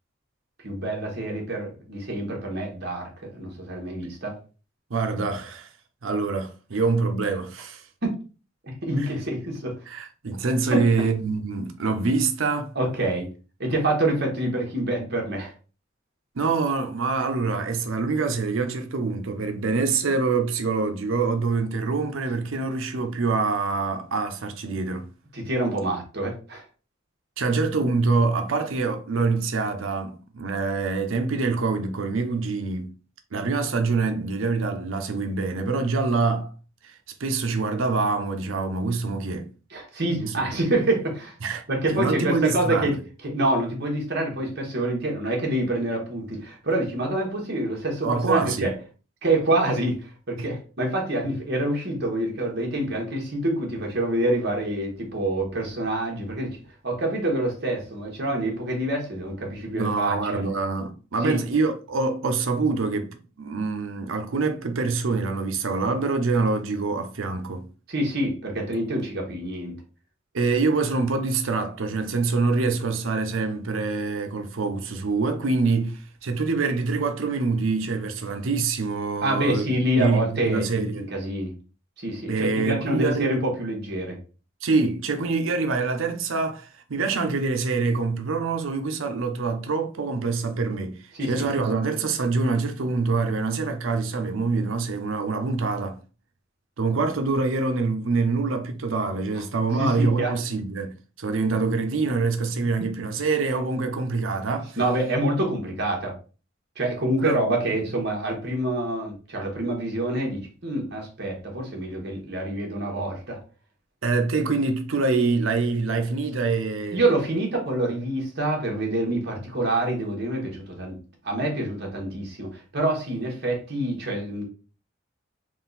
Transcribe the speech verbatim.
Più bella serie per- di sempre per me, Dark, non so se l'hai mai vista. Guarda, allora, io ho un problema. In che senso? In senso che mh, l'ho vista. Ok, e ti ha fatto l'effetto di Breaking Bad per me. No, ma allora è stata l'unica serie che a un certo punto, per il benessere proprio psicologico, ho dovuto interrompere perché non riuscivo più a, a starci dietro. Ti tira un po' matto, eh? Cioè, a un certo punto, a parte che l'ho iniziata eh, ai tempi del Covid con i miei cugini, la prima stagione di la verità la seguì bene, però già là spesso ci guardavamo e dicevamo, ma questo mo chi è? Sì, Questo ah, chi sì, è? è vero. Perché Cioè, poi non c'è ti puoi questa cosa distrarre. che, che no, non ti puoi distrarre poi spesso e volentieri, non è che devi prendere appunti, però dici, ma com'è possibile lo stesso Ma personaggio quasi. che, che è quasi, perché, ma infatti anni- era uscito, mi ricordo, dai tempi anche il sito in cui ti faceva vedere i vari, tipo, personaggi, perché dici, ho capito che è lo stesso, ma c'erano in epoche diverse, non capisci più le No, facce, no? guarda, ma pensa, Sì, io ho, ho saputo che mh, alcune pe- persone l'hanno vista con l'albero genealogico a fianco sì, sì, perché altrimenti non ci capivi niente. e io poi sono un po' distratto, cioè nel senso non riesco a stare sempre col focus su e quindi se tu ti perdi tre quattro minuti, cioè hai perso Ah beh tantissimo sì, lì a di, della volte ti, ti serie. incasini. Sì, sì, cioè ti E piacciono quindi delle serie un po' più leggere. sì, cioè quindi io arrivai alla terza, mi piace anche vedere serie complesse, però non lo so, io questa l'ho trovata troppo complessa per me. Sì, Cioè io sono sì, arrivato alla terza stagione, a un certo punto arrivai una sera a casa e sai, mo mi vedo una, serie, una, una puntata, dopo un quarto d'ora io ero nel, nel nulla più totale, cioè stavo sì, male, sì, dicevo, è chiaro. possibile, sono diventato cretino, non riesco a seguire anche più una serie, o comunque è complicata. No, beh, è molto complicata. Cioè, è comunque Però, roba che, insomma, al primo, cioè, alla prima visione dici, "Mm, aspetta, forse è meglio che la rivedo una volta." eh, te quindi tu, tu l'hai l'hai- l'hai finita Io e... l'ho finita, poi l'ho rivista per vedermi i particolari, devo dire, mi è piaciuto tant- a me è piaciuta tantissimo. Però sì, in effetti, cioè,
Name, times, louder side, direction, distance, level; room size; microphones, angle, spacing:
voice 1, 0.6-4.3 8.0-8.2 8.6-9.7 10.7-10.9 12.7-13.3 13.6-15.5 25.3-26.6 39.7-41.3 41.7-42.9 43.2-48.7 49.2-56.6 56.8-60.5 61.2-61.4 67.9-69.8 79.2-81.5 82.0-84.2 91.1-91.5 99.3-99.4 99.7-100.3 104.8-106.1 106.8-113.4 116.9-121.0 121.2-124.4, right 1 dB, 55° right, 1.4 m, -26 dB
voice 2, 4.9-5.7 6.0-7.8 9.0-9.1 9.9-12.7 16.4-25.1 27.4-32.9 33.3-36.5 36.8-39.5 40.1-40.3 41.4-41.6 41.9-43.0 48.0-48.7 50.4-50.5 59.8-67.7 70.3-79.7 80.0-81.1 82.3-83.4 84.6-96.0 96.8-104.8 107.2-107.4 114.0-117.0, right 4 dB, 90° right, 0.6 m, -25 dB
3.8 x 2.5 x 4.0 m
head